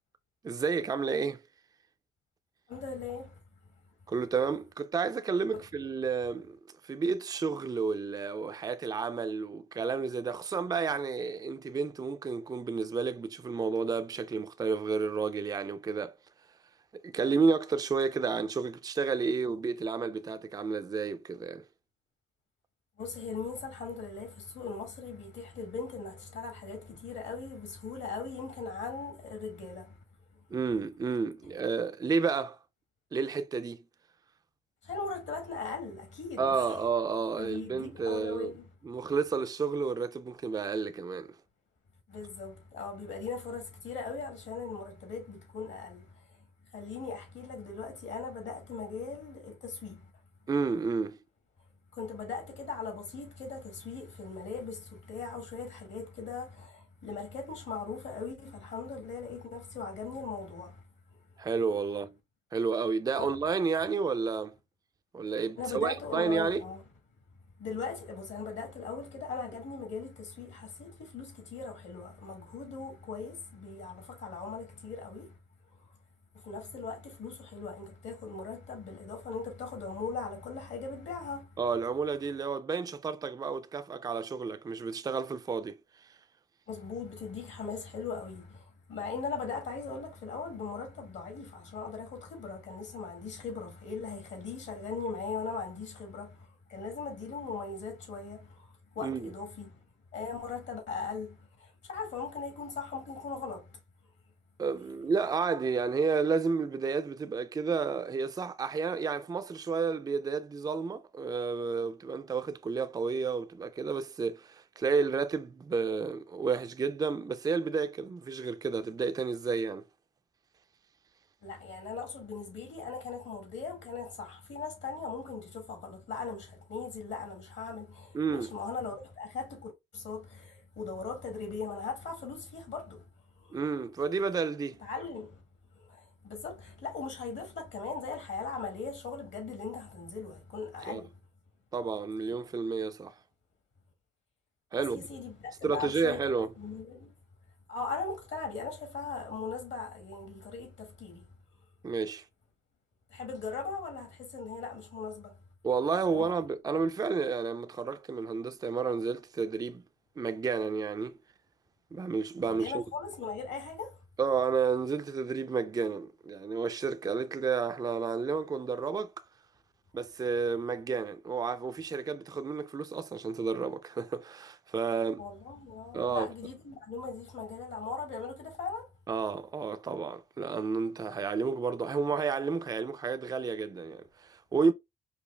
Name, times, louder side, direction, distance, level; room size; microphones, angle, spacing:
voice 1, 0.4-1.4 4.1-6.6 6.8-16.1 17.0-21.6 30.5-32.6 33.1-33.8 36.4-38.5 38.8-41.3 50.5-51.2 61.4-62.2 62.5-64.5 65.1-66.6 81.6-85.8 99.0-99.3 104.6-119.9 128.1-128.5 133.5-134.8 140.9-141.0 141.7-143.1 144.7-145.0 145.6-146.5 151.8-152.2 155.6-159.8 160.2-161.2 161.9-162.8 164.2-169.1 169.9-175.2 175.9-176.3 179.1-184.7, right 5 dB, 20° right, 0.4 m, -31 dB
voice 2, 2.7-3.4 5.5-5.6 23.0-30.0 34.8-36.8 37.4-38.7 42.1-46.5 46.7-50.1 51.9-60.8 61.1-61.2 63.2-63.3 65.6-66.8 67.6-75.4 75.7-76.0 76.3-81.5 86.7-99.8 100.1-103.8 121.4-133.1 133.3-133.6 134.8-135.4 135.7-141.1 144.8-146.2 146.6-147.1 147.7-151.3 153.1-155.4 156.1-156.3 162.5-164.0 175.2-178.9, left 5 dB, 65° left, 1.7 m, -39 dB
5.0 x 2.4 x 2.2 m
cardioid pair, 90°, 20 cm